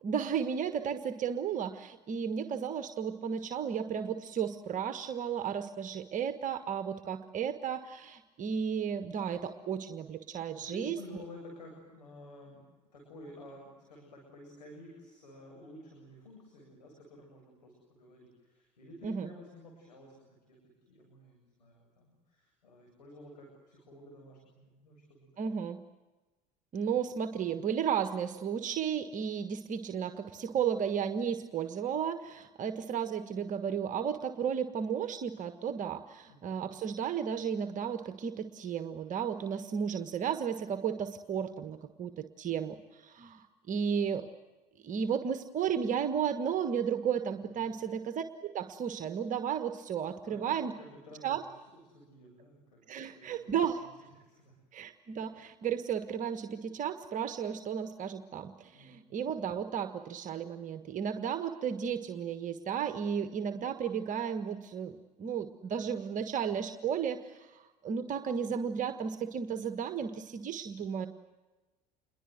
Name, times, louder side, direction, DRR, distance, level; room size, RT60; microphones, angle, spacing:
voice 1, 0.0-11.0 19.0-19.3 25.4-25.8 26.7-44.3 44.8-50.7 51.2-51.4 52.9-53.9 54.7-71.1, right 7 dB, 40° right, 9 dB, 1.4 m, -34 dB
voice 2, 10.6-12.6 12.9-25.3 36.3-36.6 47.4-47.8 50.2-53.9 54.2-54.6 58.7-59.1, left 1 dB, 75° left, -1 dB, 8.0 m, -52 dB
28.5 x 22.5 x 7.9 m, 1.1 s
figure-of-eight pair, 65°, 21 cm